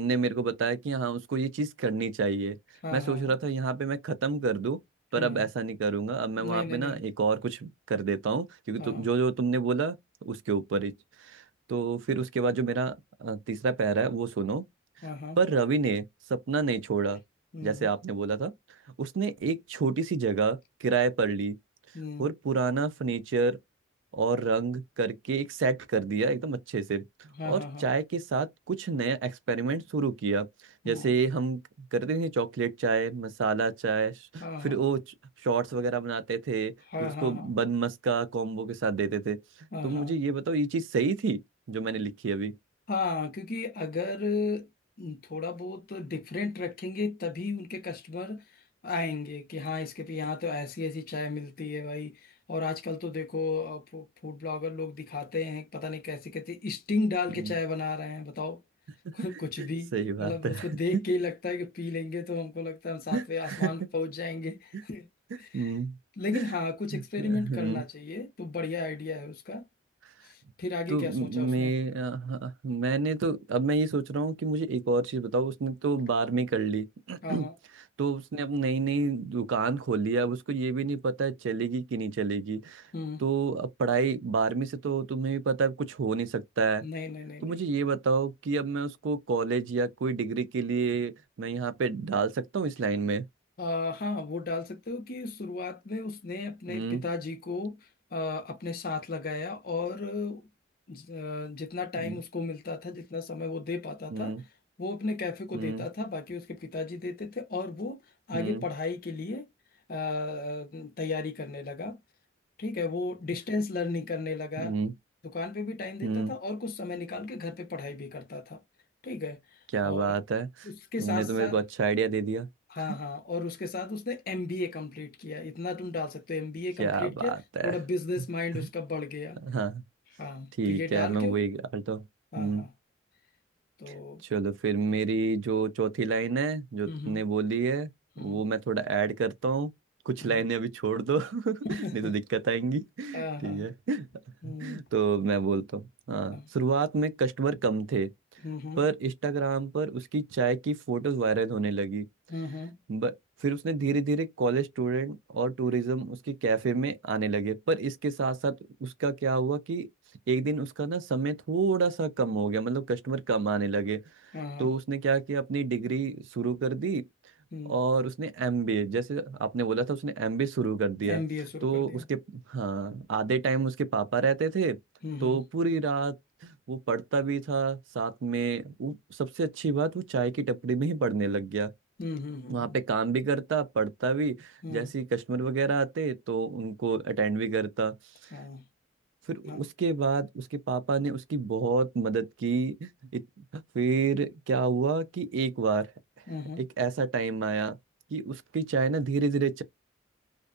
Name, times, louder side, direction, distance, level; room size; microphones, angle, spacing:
voice 1, 0.0-2.6 2.9-4.8 5.1-10.0 10.2-10.9 11.3-11.4 11.7-14.7 15.4-17.2 17.6-18.5 19.0-21.6 22.2-23.6 24.1-27.0 27.5-30.5 30.9-31.6 31.9-35.0 35.4-36.7 37.0-39.4 39.8-41.4 41.7-42.5 57.4-57.5 59.1-59.2 59.9-60.7 63.1-63.7 65.5-65.9 66.3-66.5 66.9-67.8 70.9-77.5 78.0-82.8 83.2-86.8 87.4-93.2 96.7-97.0 102.0-102.2 104.1-104.4 105.5-105.9 108.3-108.6 114.6-114.9 116.0-116.3 119.7-120.7 121.0-122.5 126.8-127.7 128.5-128.7 129.4-129.8 130.6-132.0 132.4-132.6 134.3-137.9 138.2-139.7 140.1-144.1 144.4-148.1 148.8-152.1 152.9-159.9 160.3-164.0 164.6-167.0 167.7-171.2 171.6-174.8 175.2-176.1 176.4-181.7 182.5-187.9 189.3-193.2 193.5-195.9 196.6-197.8 198.1-199.6, right 4 dB, 85° right, 0.4 m, -28 dB
voice 2, 2.8-3.3 5.2-5.5 6.4-7.1 8.8-9.1 15.0-15.4 17.5-17.9 21.9-22.3 27.4-27.9 30.8-31.1 34.4-34.8 36.9-37.5 39.7-40.1 42.9-44.7 45.0-48.4 48.8-58.6 59.1-59.9 60.2-65.1 65.4-65.7 66.2-69.6 70.2-71.7 77.2-77.5 82.9-83.2 86.8-87.6 93.6-97.8 98.1-100.4 100.9-104.3 104.8-108.0 108.3-109.5 109.9-112.0 112.6-114.7 115.3-118.6 119.0-119.4 119.8-120.1 120.6-121.6 122.7-127.3 127.6-129.4 130.2-131.4 132.3-132.7 133.8-134.2 136.9-137.2 138.2-138.4 140.2-140.4 141.7-142.1 143.1-143.7 144.4-144.8 146.3-146.5 148.4-148.8 152.3-152.7 164.3-164.7 167.5-167.8 171.0-172.0 175.0-175.4 182.0-182.8 184.6-184.9 188.3-188.6 189.5-189.7 196.3-196.6, left 3 dB, 50° left, 0.6 m, -34 dB
2.5 x 2.2 x 2.4 m
head